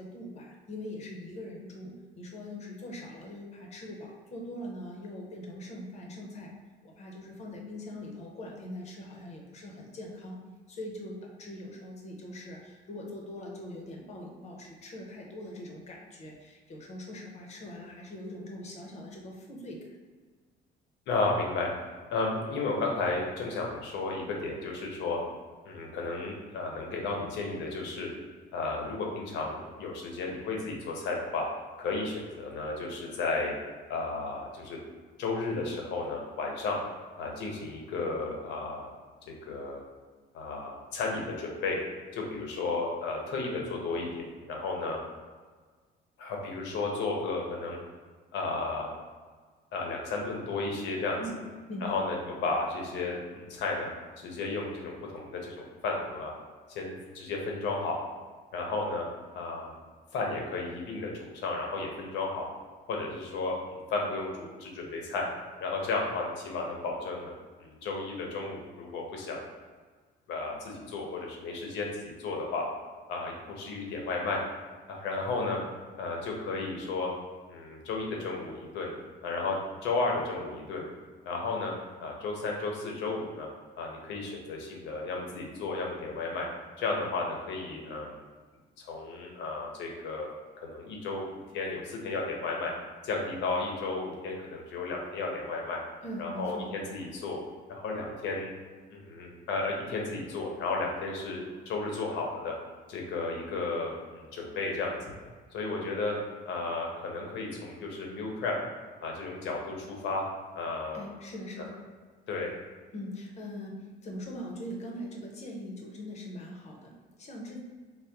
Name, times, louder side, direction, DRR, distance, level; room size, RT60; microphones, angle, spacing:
voice 1, 0.0-6.5 6.8-10.4 10.7-20.0 51.2-51.4 51.7-52.0 96.0-96.7 110.9-111.8 112.9-117.6, left 1 dB, 40° left, 0 dB, 0.8 m, -42 dB
voice 2, 21.1-21.7 22.1-25.2 25.6-28.1 28.5-31.4 31.8-33.5 33.9-34.8 35.2-36.8 37.2-38.9 39.3-39.8 40.3-41.8 42.1-45.0 46.2-47.8 48.3-48.9 49.7-51.2 51.8-52.2 52.4-53.9 54.2-56.3 56.7-58.0 58.5-59.1 59.3-59.7 60.1-62.5 62.9-65.3 65.6-67.3 67.6-69.4 70.3-72.6 73.1-74.4 74.9-75.6 76.0-77.1 77.5-78.9 79.2-79.6 79.8-80.8 81.2-81.7 82.0-83.5 83.8-86.5 86.8-88.2 88.8-90.3 90.6-92.7 93.0-95.8 96.2-97.4 97.7-98.5 98.9-102.5 102.9-105.0 105.5-106.1 106.5-108.5 109.0-110.2 110.6-111.0 112.3-112.5, left 3 dB, 80° left, 0 dB, 0.9 m, -33 dB
4.4 x 2.2 x 3.4 m, 1.5 s
cardioid pair, 155°, 18 cm